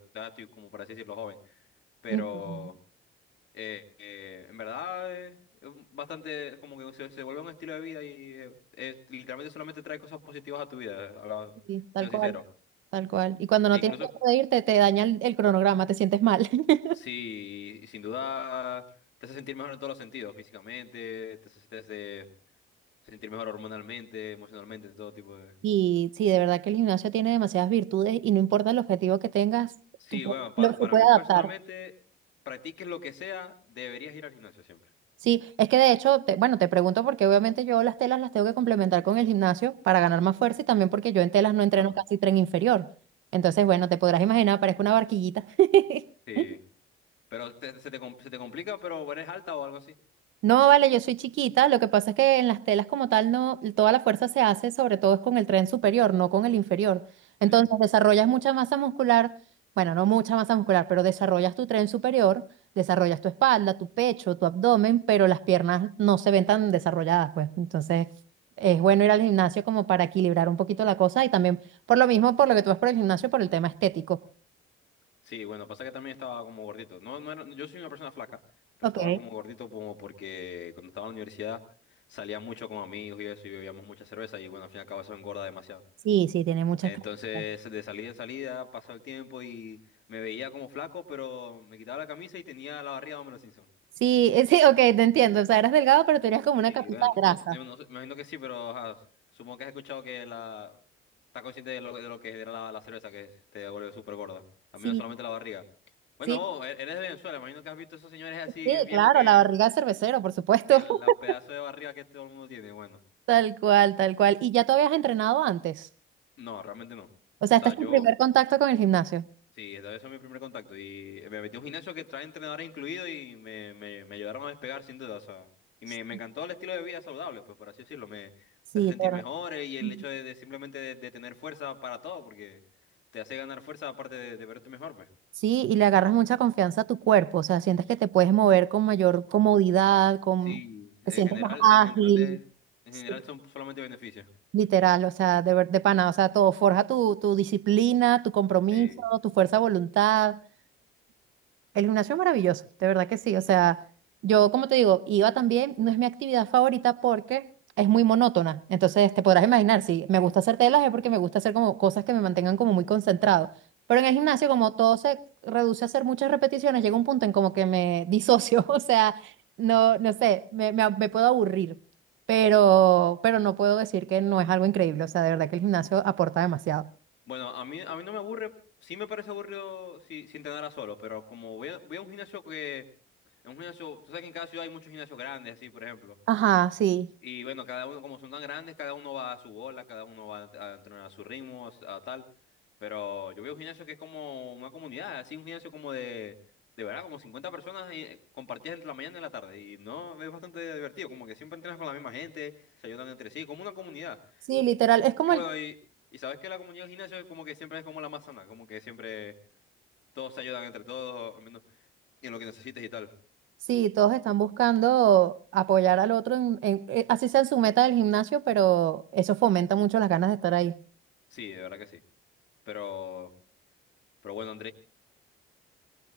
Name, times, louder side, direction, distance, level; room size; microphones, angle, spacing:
voice 1, 0.0-1.6 2.0-2.8 3.5-11.5 12.0-12.4 13.7-14.1 16.9-18.8 19.2-22.3 23.0-25.5 30.0-31.9 32.5-34.8 41.7-41.9 46.3-46.6 47.3-50.0 57.5-57.6 75.2-78.4 78.8-81.6 81.9-85.8 86.8-89.8 90.1-93.7 96.6-99.0 99.3-100.8 101.3-104.4 104.7-105.6 106.2-109.5 110.7-113.0 116.4-117.1 117.6-118.1 119.6-125.5 125.8-132.6 133.1-135.1 140.4-142.4 142.9-144.3 148.7-149.0 177.3-178.5 178.8-182.9 183.4-186.2 187.2-192.2 192.8-196.4 196.8-202.5 202.8-204.4 205.3-205.8 206.1-209.3 210.2-211.6 212.2-213.1 221.3-222.0 222.7-223.3 224.2-224.7, left 8 dB, 65° left, 2.0 m, -39 dB
voice 2, 11.7-12.3 12.9-13.9 14.2-17.0 25.6-29.7 30.3-31.4 35.2-42.9 43.3-46.0 46.4-46.5 50.4-57.0 57.4-59.3 59.8-62.4 62.8-68.1 68.6-71.6 71.9-74.2 78.8-79.2 86.1-86.9 94.0-97.6 104.8-105.0 106.3-106.4 108.7-111.0 113.3-115.9 117.4-119.2 128.7-129.2 129.8-129.9 135.4-140.6 141.1-142.4 144.5-150.4 151.8-153.8 154.2-157.5 157.8-163.5 163.9-165.2 165.4-169.2 169.6-171.7 172.3-176.8 186.3-187.1 204.5-205.4 213.7-220.8, right 12 dB, 75° right, 0.7 m, -23 dB
26.0 x 20.0 x 2.4 m
cardioid pair, 90°, 20 cm